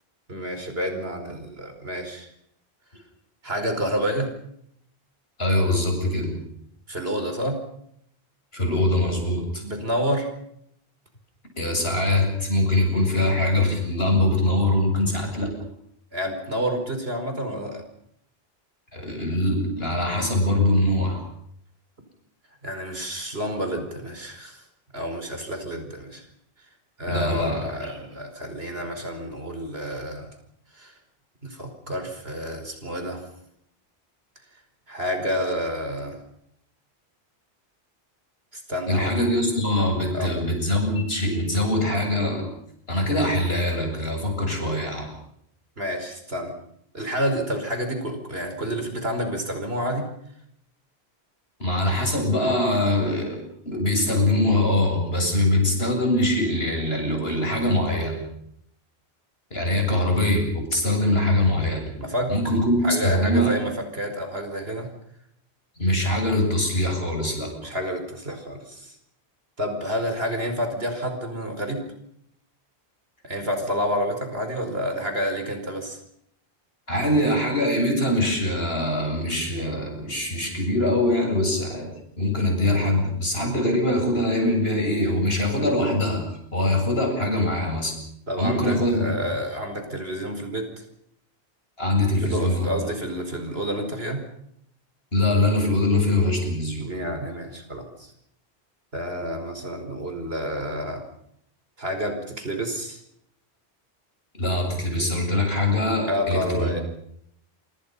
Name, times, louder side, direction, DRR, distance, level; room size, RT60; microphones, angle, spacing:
voice 1, 0.3-2.3 3.4-4.3 6.9-7.6 9.6-10.3 16.1-17.8 22.6-24.6 24.9-26.3 27.0-30.3 30.7-30.9 31.4-33.3 34.9-36.2 38.5-39.2 40.1-40.4 45.8-46.5 46.9-50.1 59.7-59.8 62.0-62.3 62.8-64.9 67.6-68.9 69.6-71.9 73.2-76.0 88.3-90.8 92.2-94.2 96.8-98.1 98.9-101.0 101.8-103.0 106.0-106.8, equal, 70° right, 6 dB, 5.3 m, -29 dB
voice 2, 5.4-6.3 8.5-9.6 11.6-15.5 18.9-21.2 27.1-27.9 38.9-42.5 42.9-45.1 51.6-53.4 53.6-58.2 59.5-61.9 62.3-63.5 65.8-67.5 76.9-87.9 88.4-89.1 91.8-92.7 95.1-96.9 104.4-106.8, left 1 dB, 70° left, 3 dB, 8.2 m, -23 dB
28.0 x 25.5 x 5.6 m, 0.71 s
omnidirectional pair, 1.1 m